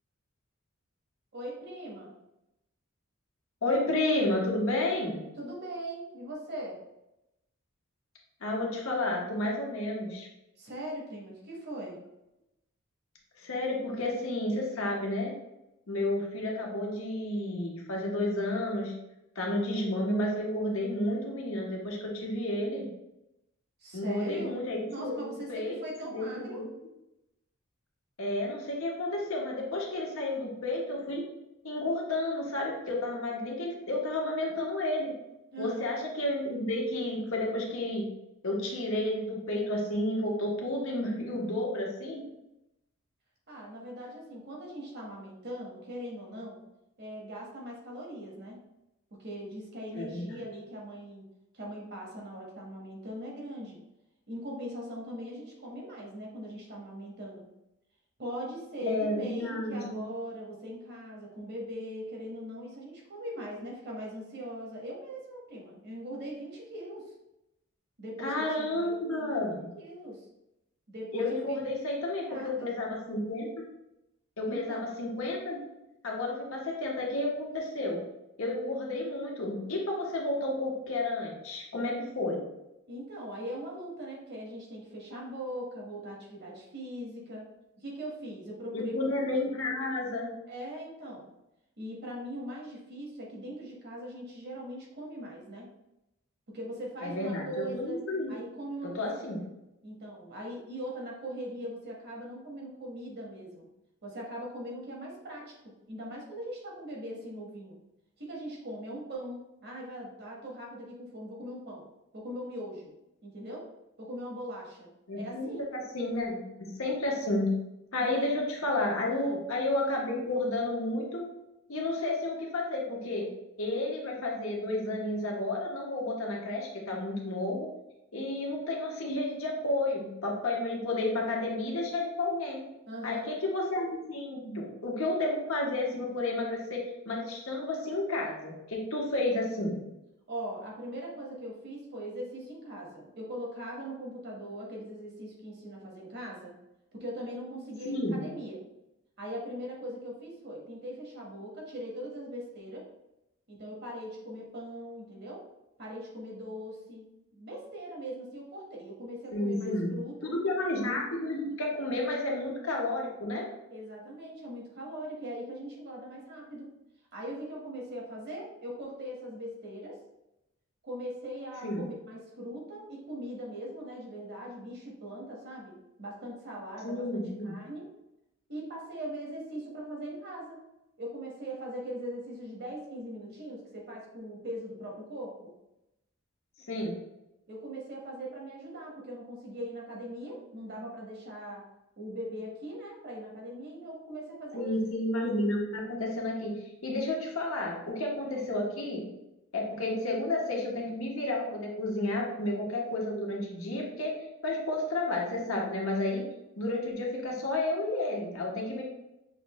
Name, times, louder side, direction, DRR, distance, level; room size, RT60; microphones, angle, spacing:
voice 1, 1.3-2.1 5.4-6.8 10.6-12.0 23.8-24.6 24.9-26.6 35.5-35.8 43.5-46.6 47.0-48.6 49.2-51.2 51.5-53.8 54.3-57.5 58.2-67.1 68.0-68.9 69.2-69.4 69.7-70.3 70.9-71.6 72.2-72.7 74.5-74.9 82.9-87.5 87.8-89.1 90.5-91.3 91.8-95.7 96.5-99.4 99.8-103.7 104.0-107.8 108.2-111.8 112.1-112.9 113.2-113.7 114.0-114.9 115.1-115.7 118.0-118.3 119.1-119.4 132.9-133.3 140.3-146.5 146.9-148.6 149.2-152.9 153.5-155.4 155.8-157.1 157.3-160.3 163.7-166.7 167.1-170.0 170.8-177.9 178.5-180.6 181.0-185.5 187.5-191.6 192.0-194.8, equal, 50° right, -2 dB, 1.3 m, -40 dB
voice 2, 3.6-5.2 8.4-10.3 13.4-15.3 15.9-18.9 19.3-22.9 23.9-25.7 26.0-26.7 28.2-31.2 31.6-35.1 35.6-38.0 38.4-42.2 49.9-50.4 58.8-60.0 68.2-69.7 71.1-73.7 74.4-75.6 76.0-78.0 78.4-82.4 88.7-90.3 97.0-98.4 98.8-99.4 115.1-117.5 117.9-121.3 121.7-123.3 123.6-127.7 128.1-132.6 133.0-139.8 147.8-148.2 159.3-160.0 160.2-163.5 171.6-171.9 176.8-177.6 186.7-187.0 194.5-196.5 196.8-199.0 199.5-204.1 204.4-206.3 206.6-208.8, left 2 dB, 70° left, -1 dB, 1.2 m, -31 dB
6.0 x 2.7 x 3.0 m, 0.90 s
head